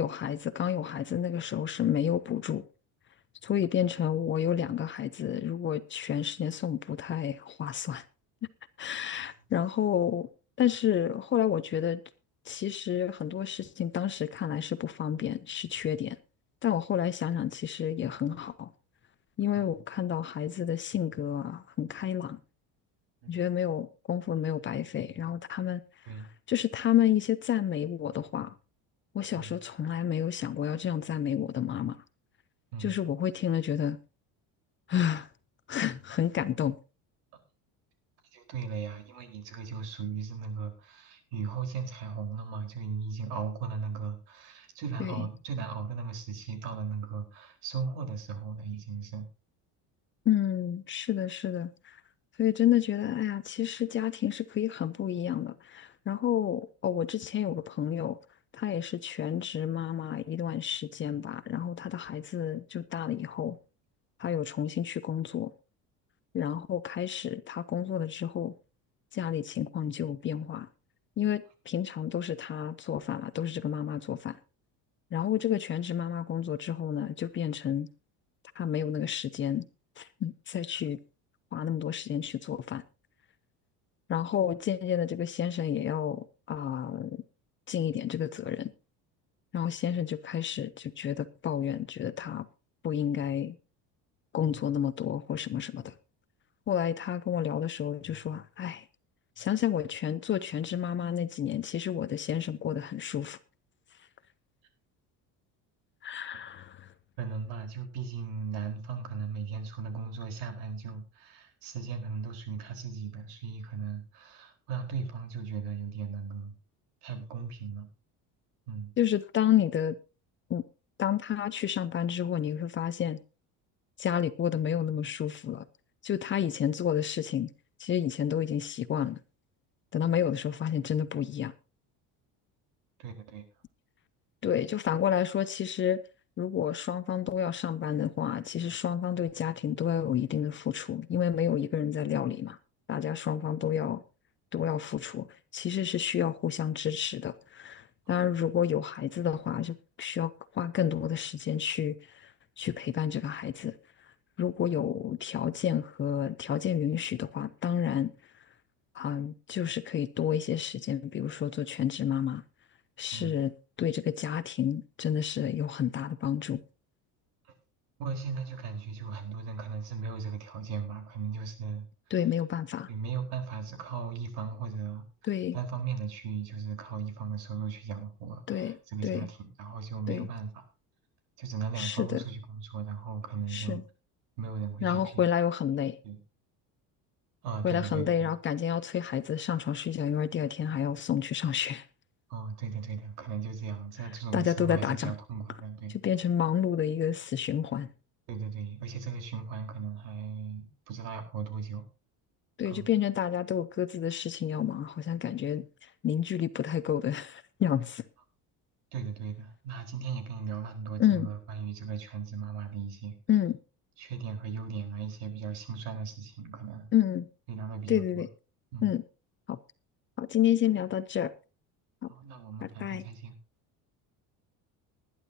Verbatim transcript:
有孩子，刚有孩子那个时候是没有补助，所以变成我有两个孩子，如果全时间送不太划算。然后，但是后来我觉得，其实很多事情当时看来是不方便，是缺点，但我后来想想，其实也很好，因为我看到孩子的性格啊很开朗，我觉得没有功夫没有白费。然后他们就是他们一些赞美我的话，我小时候从来没有想过要这样赞美我的妈妈，就是我会听了觉得啊很很感动。就对了呀，因为你这个就属于是那个雨后见彩虹了嘛，就你已经熬过了那个最难熬对，最难熬的那个时期，到了那个收获的时候了，已经是。嗯，是的，是的，所以真的觉得，哎呀，其实家庭是可以很不一样的。然后，哦，我之前有个朋友，她也是全职妈妈一段时间吧，然后她的孩子就大了以后，她有重新去工作，然后开始她工作了之后，家里情况就有变化，因为平常都是她做饭嘛，都是这个妈妈做饭。然后这个全职妈妈工作之后呢，就变成她没有那个时间，嗯，再去花那么多时间去做饭。然后渐渐的，这个先生也要啊、尽一点这个责任。然后先生就开始就觉得抱怨，觉得他不应该工作那么多或什么什么的。后来他跟我聊的时候就说：“哎，想想我全做全职妈妈那几年，其实我的先生过得很舒服。”可能吧，就毕竟男方可能每天除了工作，下班就时间可能都属于他自己的，所以可能会让对方就觉得有点那个太不公平了。嗯。就是当你的，嗯，当他去上班之后，你会发现家里过得没有那么舒服了。就他以前做的事情，其实以前都已经习惯了，等到没有的时候，发现真的不一样。对的对的。对，就反过来说，其实如果双方都要上班的话，其实双方对家庭都要有一定的付出，因为没有一个人在料理嘛，大家双方都要都要付出，其实是需要互相支持的。当然，如果有孩子的话，就需要花更多的时间去去陪伴这个孩子。如果有条件和条件允许的话，当然，嗯，就是可以多一些时间，比如说做全职妈妈，嗯。是对这个家庭真的是有很大的帮助。不过现在就感觉就很多人可能是没有这个条件吧，可能就是对，没有办法。也没有办法只靠一方或者单对方面的去就是靠一方的收入去养活对这个家对庭，然后就没有对，办法，就只能两是的，方都出去工作，然后可能就是。没有人会然去陪。后回来又很累，对。啊，回来很累，对对对。然后赶紧要催孩子上床睡觉，因为第二天还要送去上学，哦，对的对的，可能就这样，这这种大家都在生活也是比较打仗，痛苦的，对。就变成忙碌的一个死循环。对对对，而且这个循环可能还不知道要活多久。对，就啊。变成大家都有各自的事情要忙，好像感觉凝聚力不太够的样子。对的对的，那今天也跟你聊了很多这嗯个关于这个全职妈妈的一些嗯缺点和优点啊，一些比较心酸的事情，可能嗯，会聊的比较多。对对对，嗯。嗯，好，好，今天先聊到这儿，好，好，那我拜们改天再拜。见。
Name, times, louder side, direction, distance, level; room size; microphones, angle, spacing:
voice 1, 0.0-2.6 3.4-8.0 8.8-10.3 10.6-12.0 12.5-16.2 16.6-18.7 19.4-22.4 23.3-25.8 26.1-28.5 29.1-32.0 32.8-34.0 34.9-35.3 35.7-36.7 45.0-45.3 50.3-52.0 52.4-58.2 58.5-63.6 64.2-65.5 66.3-68.5 69.1-70.7 71.2-74.4 75.1-77.9 78.6-79.6 80.0-81.0 81.5-82.8 84.1-87.2 87.7-88.7 89.5-92.5 92.8-93.6 94.3-95.9 96.7-98.8 99.4-103.4 106.0-106.9 119.0-120.0 120.5-120.6 121.0-123.2 124.0-125.6 126.0-127.5 127.8-129.2 129.9-131.5 134.4-136.0 136.4-142.6 142.9-144.0 144.5-145.3 145.5-152.3 152.6-153.7 154.4-158.1 158.9-162.4 163.0-163.5 163.8-166.6 172.1-172.9 175.3-175.6 178.5-178.8 179.0-179.3 180.1-180.3 181.8-182.2 183.5-183.8 184.8-186.0 187.6-191.8 194.3-195.1 196.0-197.9 202.6-208.0 211.0-211.3 213.3-213.6 216.9-217.3 217.9-218.3 218.8-219.0 219.5-219.6 220.2-221.3 222.6-223.1, left 10 dB, 30° left, 0.6 m, -30 dB
voice 2, 38.3-49.3 107.2-116.5 117.0-117.9 118.7-118.9 133.0-133.4 148.1-148.2 163.1-163.3 168.0-171.8 172.9-175.0 175.5-180.6 181.4-183.8 184.4-185.2 186.0-186.2 187.4-188.3 192.3-195.9 198.3-201.9 202.6-202.9 208.9-213.1 214.0-216.9 217.5-218.3 218.7-218.9 222.1-223.3, right 6 dB, 80° right, 4.5 m, -37 dB
20.0 x 11.5 x 2.8 m
cardioid pair, 155°, 41 cm